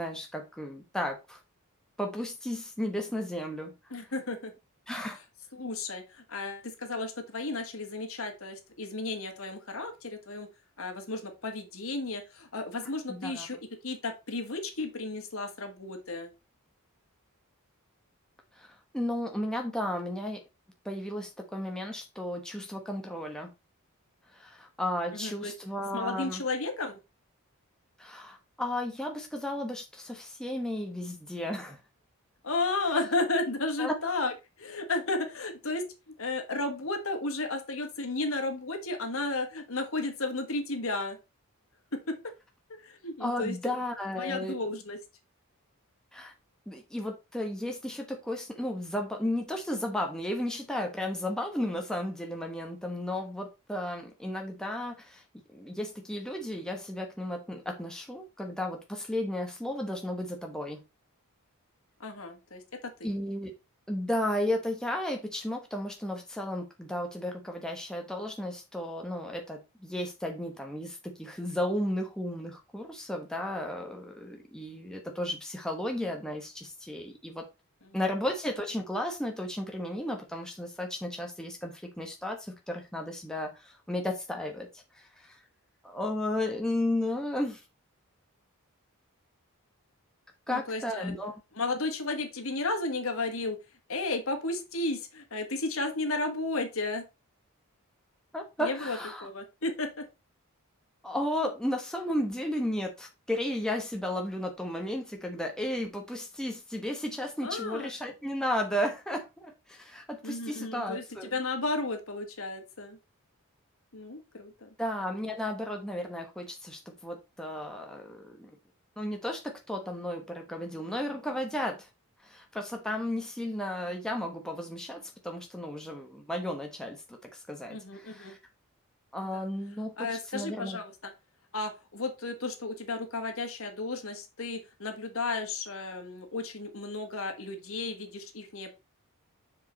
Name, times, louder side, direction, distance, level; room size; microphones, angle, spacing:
voice 1, 0.0-1.4 2.0-3.7 4.9-5.2 13.1-13.5 18.6-20.4 20.8-23.5 24.3-26.4 28.0-31.8 33.8-33.9 43.2-44.5 46.1-46.3 46.7-55.2 55.5-60.8 63.0-63.5 63.9-77.5 77.9-85.4 85.8-87.6 90.5-91.4 98.3-99.3 101.0-111.3 114.8-118.5 119.0-121.9 122.2-128.4 129.1-130.1 130.3-130.8, left 1 dB, 5° left, 1.1 m, -34 dB
voice 2, 3.9-4.5 5.1-5.2 5.5-10.5 10.8-13.6 13.8-16.3 25.1-25.5 25.9-27.0 32.4-41.2 41.9-42.2 42.7-43.6 44.2-45.0 62.0-63.1 77.8-78.0 90.5-91.1 91.5-93.6 93.9-97.0 98.6-100.0 107.4-107.9 110.2-113.0 113.9-114.7 127.7-128.4 129.2-129.5 130.0-131.1 131.5-138.8, left 2 dB, 65° left, 1.7 m, -33 dB
6.8 x 5.0 x 4.3 m
head